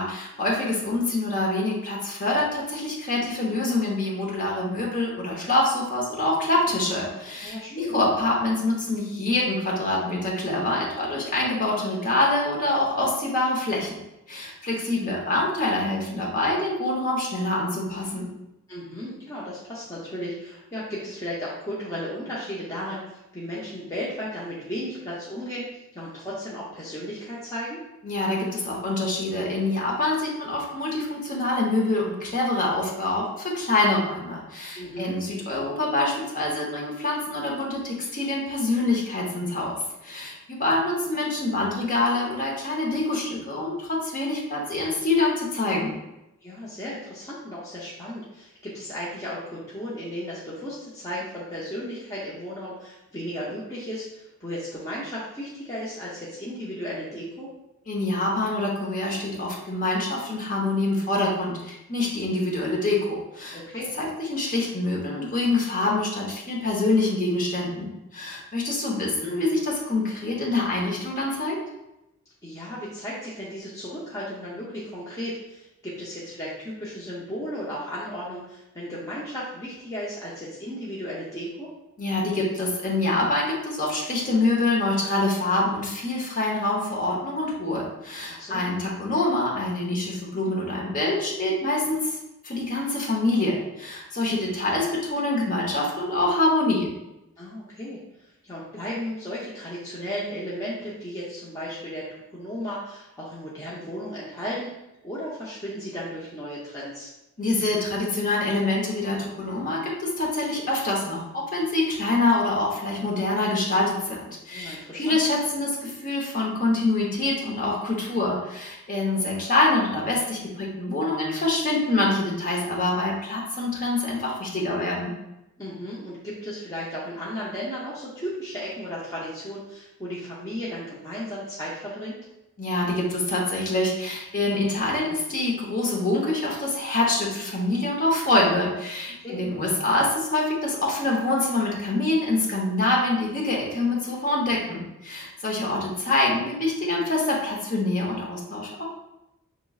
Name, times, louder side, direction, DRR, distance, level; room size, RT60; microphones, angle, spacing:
voice 1, 0.0-14.0 14.3-18.3 28.0-39.7 40.0-45.9 57.9-63.6 64.0-71.6 82.0-92.2 92.4-96.9 107.4-114.2 114.5-125.1 132.6-148.8, left 2 dB, 40° left, -2 dB, 0.9 m, -25 dB
voice 2, 7.4-7.9 18.7-27.8 34.8-35.1 46.4-57.5 63.5-63.9 72.4-81.7 88.3-88.7 97.4-98.0 98.4-102.1 102.3-104.7 105.0-107.1 114.5-115.2 125.6-132.2 139.2-139.4, equal, 15° left, -7 dB, 0.6 m, -35 dB
5.9 x 3.0 x 2.4 m, 0.91 s
head